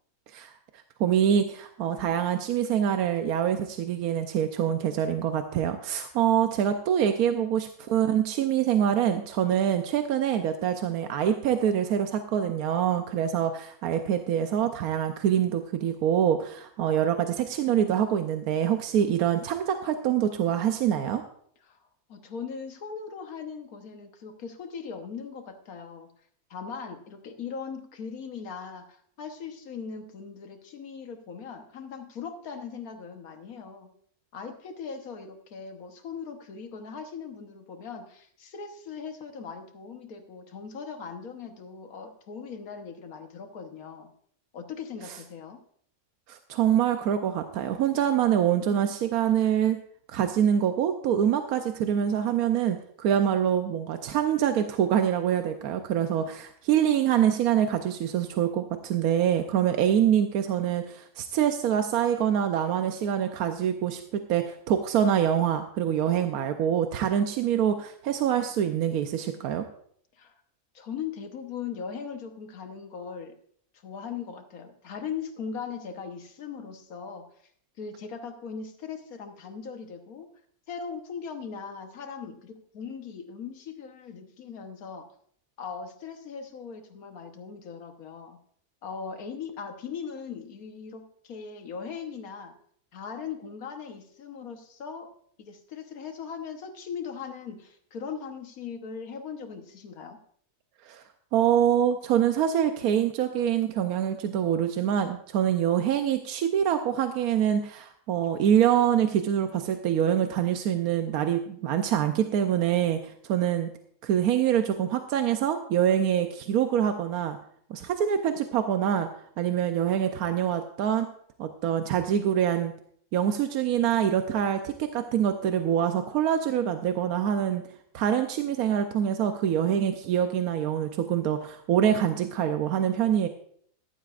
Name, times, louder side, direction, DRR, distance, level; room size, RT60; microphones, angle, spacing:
voice 1, 1.0-21.2 46.3-49.8 50.1-69.6 100.9-101.0 101.3-113.7 114.0-117.4 117.7-119.1 119.4-121.1 121.4-122.7 123.1-127.6 127.9-133.3, right 9 dB, 90° right, 7 dB, 1.2 m, -25 dB
voice 2, 22.1-26.1 26.5-33.9 34.3-44.1 44.5-45.6 70.1-70.3 70.7-73.4 73.8-77.3 77.8-80.3 80.7-85.1 85.6-88.4 88.8-92.5 92.9-95.1 95.4-100.2, left 6 dB, 75° left, 6 dB, 1.5 m, -39 dB
14.0 x 11.5 x 2.4 m, 0.63 s
omnidirectional pair, 1.5 m